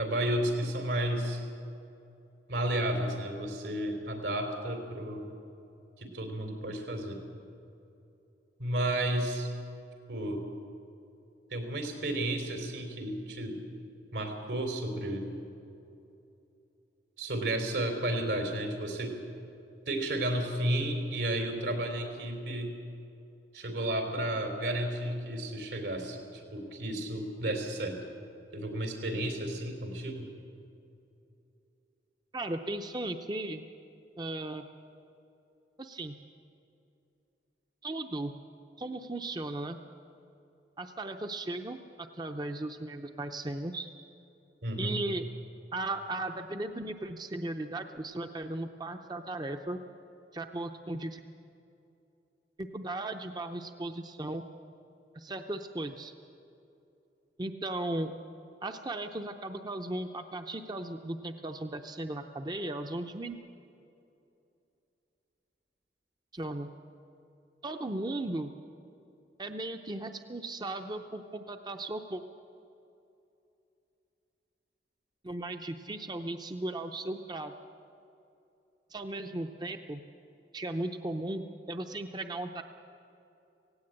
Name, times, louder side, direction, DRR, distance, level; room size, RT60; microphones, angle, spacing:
voice 1, 0.0-1.4 2.5-5.3 6.0-7.2 8.6-9.5 10.1-10.4 11.5-13.6 14.1-15.3 17.2-19.1 19.9-22.7 23.5-28.0 28.5-30.3 44.6-45.0, right 1 dB, 80° right, 4 dB, 3.6 m, -32 dB
voice 2, 32.3-33.7 34.2-34.6 35.8-36.1 37.8-38.3 38.8-39.8 40.8-43.9 44.8-45.2 45.7-49.8 50.3-51.2 52.6-54.4 55.1-56.1 57.4-58.1 58.6-63.4 66.3-66.7 67.6-68.5 69.4-72.2 75.2-77.5 78.9-80.0 80.5-82.6, right 2 dB, 25° right, 6 dB, 0.6 m, -36 dB
17.5 x 17.0 x 8.7 m, 2.7 s
head